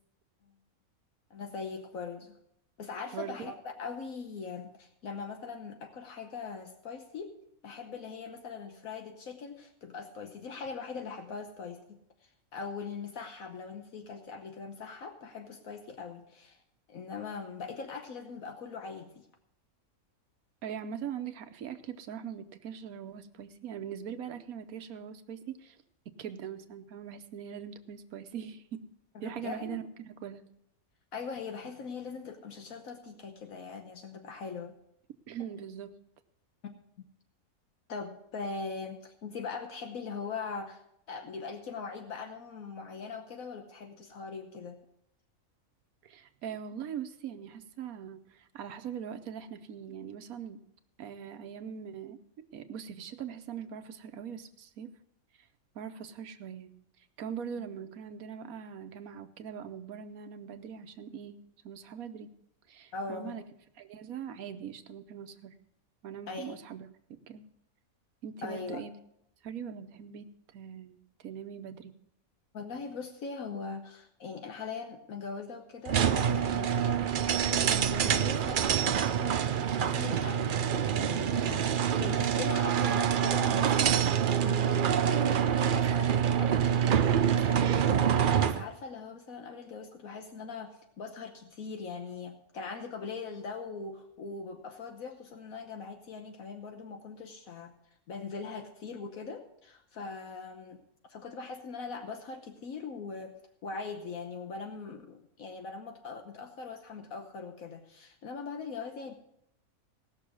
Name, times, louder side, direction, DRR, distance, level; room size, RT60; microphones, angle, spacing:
voice 1, 1.3-2.3 2.8-7.3 7.6-16.6 16.9-19.3 29.2-29.8 31.1-34.8 36.6-37.0 37.9-44.8 62.9-63.3 66.3-66.6 68.4-68.8 72.5-97.7 98.1-100.8 101.1-109.1, left 5 dB, 70° left, 5 dB, 1.4 m, -41 dB
voice 2, 3.1-3.5 20.6-25.8 26.2-28.8 29.2-30.4 35.3-35.9 46.0-50.6 51.0-54.9 55.7-56.7 57.2-61.4 61.6-62.3 62.7-63.4 63.8-65.5 66.0-67.4 68.2-68.9 69.4-70.3 70.5-71.9, right 8 dB, 75° right, 9 dB, 1.3 m, -41 dB
sound 1, 75.9-88.7, right 8 dB, 60° right, 0.5 m, -26 dB
17.5 x 6.5 x 6.2 m, 0.77 s
omnidirectional pair, 1.5 m